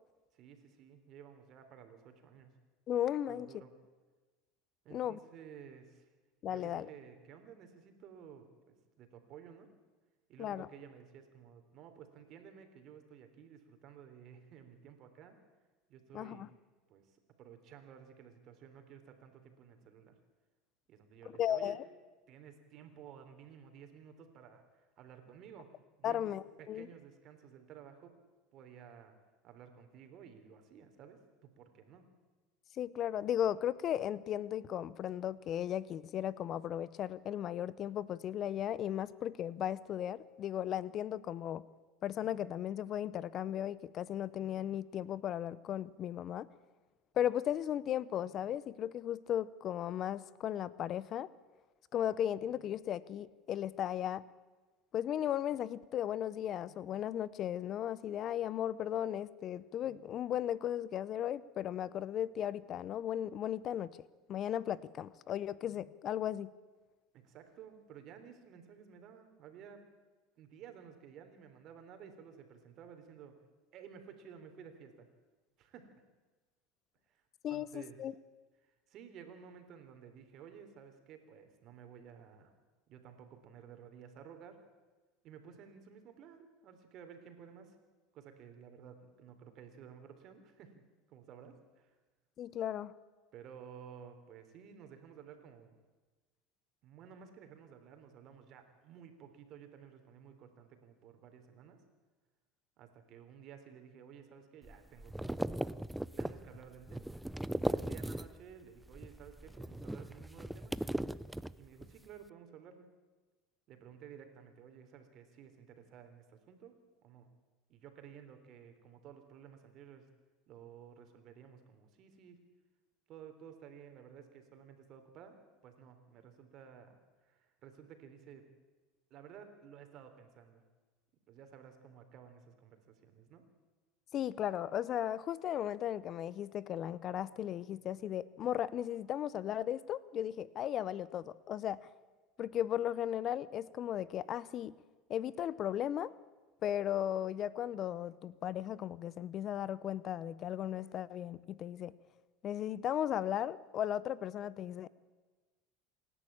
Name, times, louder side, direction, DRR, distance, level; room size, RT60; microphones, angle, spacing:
voice 1, 0.3-2.5 3.3-3.7 4.8-6.1 6.5-9.7 10.3-15.4 15.9-16.5 16.9-20.1 20.9-21.8 22.3-25.7 26.0-26.3 26.6-28.2 28.5-29.2 29.4-32.1 67.1-69.8 70.4-73.4 73.7-75.1 75.6-76.0 77.1-77.2 77.5-78.0 78.6-82.5 82.9-84.6 85.2-87.7 88.1-90.8 91.1-91.9 93.3-95.8 96.8-101.8 102.8-105.4 106.2-107.2 107.6-110.8 111.6-113.0 113.7-117.3 117.7-120.1 120.5-122.4 123.1-128.5 129.1-130.6 131.3-133.5, right 8 dB, 55° right, 7 dB, 3.4 m, -54 dB
voice 2, 2.9-3.5 4.9-5.2 6.4-6.9 10.4-10.7 16.1-16.5 21.4-21.8 26.0-26.9 32.8-41.7 42.0-46.5 47.2-51.3 51.9-54.2 54.9-64.0 64.3-66.5 77.4-78.1 92.4-92.9 134.1-141.8 142.4-144.8 145.1-146.1 146.6-151.9 152.4-154.9, left 10 dB, 45° left, 19 dB, 0.7 m, -36 dB
sound 1, 104.6-108.5 108.8-112.0, right 1 dB, 5° right, 0.6 m, -38 dB
27.0 x 11.0 x 8.7 m, 1.3 s
supercardioid pair, 95°, 0 cm